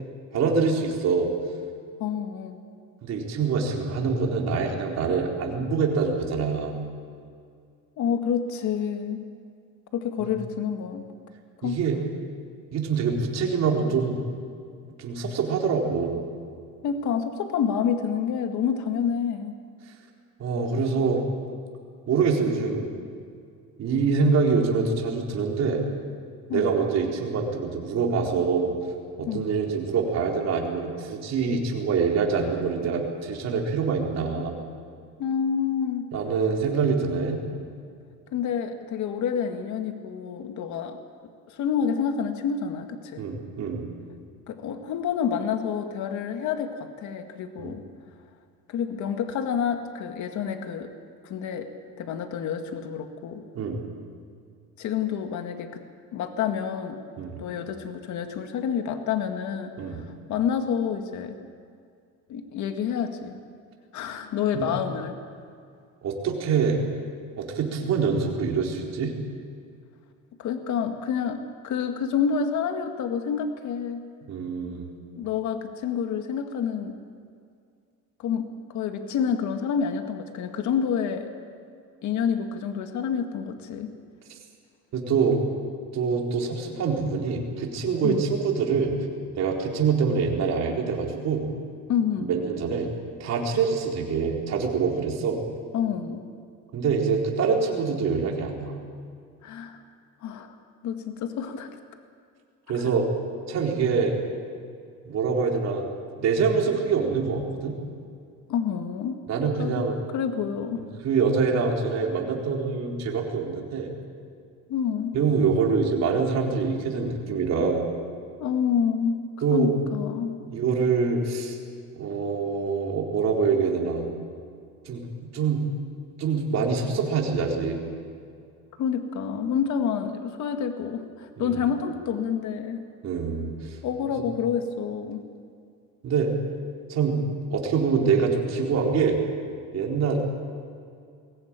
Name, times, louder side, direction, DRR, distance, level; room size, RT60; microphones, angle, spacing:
voice 1, 0.3-1.3 3.0-6.7 11.6-11.9 12.7-14.2 15.0-16.2 20.4-21.2 22.1-22.8 23.8-25.8 26.5-28.7 29.2-34.5 36.1-37.4 43.2-43.9 47.6-47.7 53.5-53.8 57.2-57.4 59.8-60.0 64.5-64.7 66.0-66.8 67.4-69.2 74.3-74.9 84.9-85.4 85.9-88.9 89.3-91.5 92.2-92.9 93.2-95.4 96.7-98.8 102.7-103.1 103.5-104.2 105.1-105.8 106.2-107.7 109.3-110.0 111.0-113.9 115.1-117.9 119.4-119.7 120.5-121.6 121.9-124.1 124.9-125.7 126.2-127.8 131.4-131.6 133.0-133.8 136.0-136.3 136.9-137.2 137.5-139.2 139.7-140.2, right 5 dB, 50° right, 0 dB, 4.4 m, -25 dB
voice 2, 2.0-2.6 8.0-9.2 9.9-11.1 11.6-11.8 16.8-19.5 26.5-26.6 29.3-29.5 35.2-36.0 38.3-41.0 41.5-43.2 44.5-47.8 48.7-50.9 51.2-51.7 52.0-53.4 54.8-55.8 56.1-57.0 57.4-61.4 62.3-63.3 63.9-65.1 70.4-74.0 75.1-76.9 78.2-78.4 78.7-81.3 82.0-83.9 88.0-88.2 91.9-92.3 95.7-96.2 99.4-99.8 100.2-100.5 100.8-101.7 108.5-109.2 109.6-109.9 110.1-110.8 114.7-115.2 118.4-119.2 119.5-120.4 128.8-132.8 133.8-135.2, left 7 dB, 60° left, 6 dB, 2.1 m, -28 dB
22.0 x 17.5 x 9.0 m, 2.3 s
cardioid pair, 130°, 34 cm